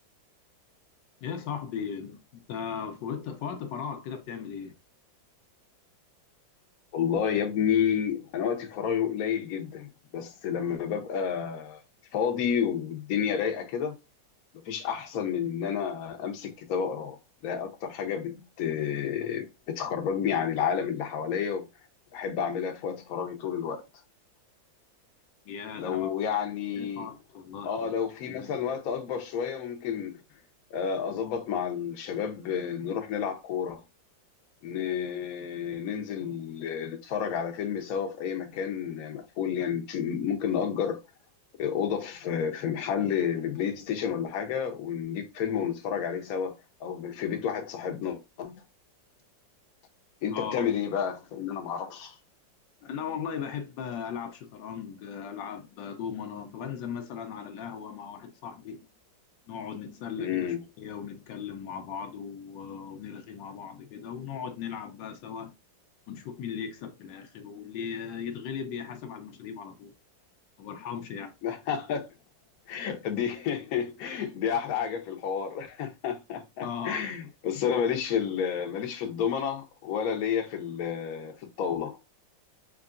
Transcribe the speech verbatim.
ايه يا صاحبي؟ انت في وقت في وقت فراغك كده بتعمل ايه؟ والله يا ابني، انا وقتي فراغي قليل جدا، بس لما ببقى فاضي والدنيا رايقه كده مفيش احسن من ان انا امسك كتاب اقراه. ده اكتر حاجه بت بتخرجني عن العالم اللي حواليا، وبحب اعملها في وقت فراغي طول الوقت. يا ده انا لو يعني بحب والله. اه لو في مثلا وقت اكبر شويه ممكن آه، اظبط مع الشباب، آه، نروح نلعب كوره، ن- ننزل نتفرج على فيلم سوا في أي مكان مقفول، يعني ممكن نأجر أوضة في في محل البلاي ستيشن ولا حاجة، ونجيب فيلم ونتفرج عليه سوا، أو في بيت واحد صاحبنا. أنت اه، بتعمل إيه بقى؟ لأن أنا معرفش. انا والله بحب العب شطرنج، العب دومنه، فبنزل مثلا على القهوه مع واحد صاحبي، نقعد نتسلى كده امم شويه ونتكلم مع بعض و- ونرغي مع بعض كده، ونقعد نلعب بقى سوا، ونشوف مين اللي يكسب في الاخر، واللي يتغلب يحاسب على المشاريب على طول، ما برحمش يعني. دي دي أحلى حاجة في الحوار. اه. بس أنا ماليش في ال- ماليش في الضمنة، ولا ليا في ال- في الطاولة.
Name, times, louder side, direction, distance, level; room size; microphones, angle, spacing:
voice 1, 1.2-4.7 25.4-26.1 26.8-27.9 28.2-28.6 50.3-50.7 52.8-58.9 59.5-65.5 66.1-69.9 70.6-71.3 76.6-77.0, left 7 dB, 75° left, 1.3 m, -37 dB
voice 2, 6.9-11.8 12.1-13.9 14.6-17.2 17.4-21.7 22.1-23.8 25.8-27.1 27.6-30.2 30.7-33.8 34.6-41.0 41.6-48.6 50.2-52.2 60.2-60.6 71.4-72.1 72.7-82.0, left 8 dB, 60° left, 1.1 m, -30 dB
4.7 x 3.0 x 2.4 m
omnidirectional pair, 2.0 m